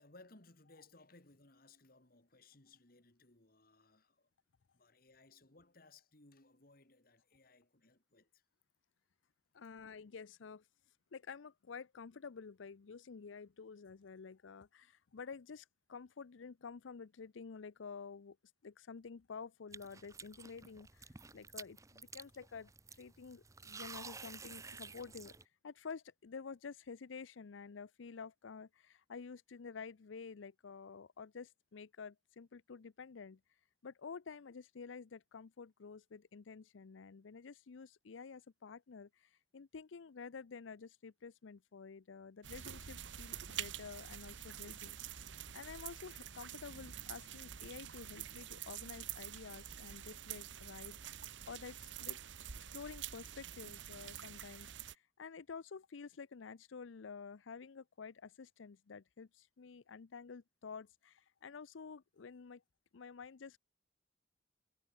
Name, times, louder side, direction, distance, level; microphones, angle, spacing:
voice 1, 0.0-4.3 4.7-8.4, left 3 dB, 50° left, 2.5 m, -63 dB
voice 2, 9.5-10.6 11.1-18.4 18.6-25.3 25.6-33.4 33.8-45.1 45.5-52.2 52.7-62.6 62.9-63.6, left 5 dB, 90° left, 0.6 m, -50 dB
sound 1, 19.7-25.4, right 4 dB, 15° right, 0.8 m, -52 dB
sound 2, 42.4-55.0, right 10 dB, 75° right, 1.0 m, -47 dB
head